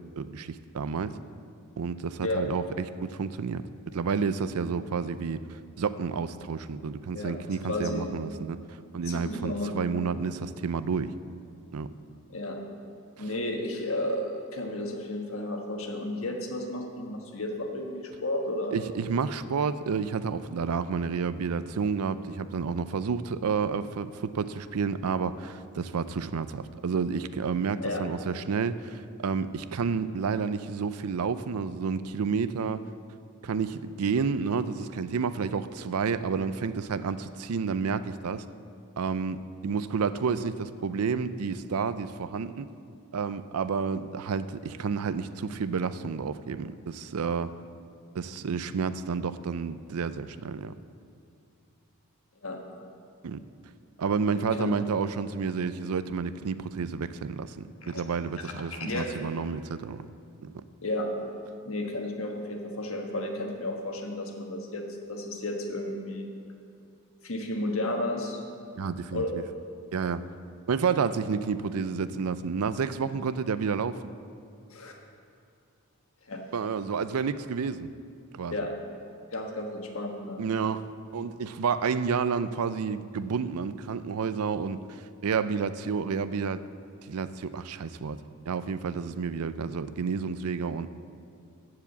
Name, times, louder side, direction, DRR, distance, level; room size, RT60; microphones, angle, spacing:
voice 1, 0.2-1.2 1.8-8.6 8.9-11.1 11.7-11.9 18.7-32.9 33.4-38.5 39.0-42.7 43.1-47.5 48.1-50.7 53.2-53.4 54.0-60.1 60.4-60.6 68.7-69.4 69.9-70.3 70.7-74.0 76.5-77.9 78.3-78.6 80.4-86.7 87.1-90.9, right 5 dB, 85° right, 14 dB, 0.5 m, -30 dB
voice 2, 7.7-8.1 9.1-10.1 12.3-12.6 13.2-18.7 27.8-28.0 52.4-52.6 54.3-54.7 57.8-58.0 58.4-59.2 60.8-61.1 61.6-66.3 67.2-68.4 69.1-69.3 74.7-75.0 76.3-76.4 78.5-78.7 79.3-80.4, left 1 dB, 65° left, 2 dB, 1.4 m, -33 dB
14.5 x 4.9 x 8.0 m, 2.5 s
head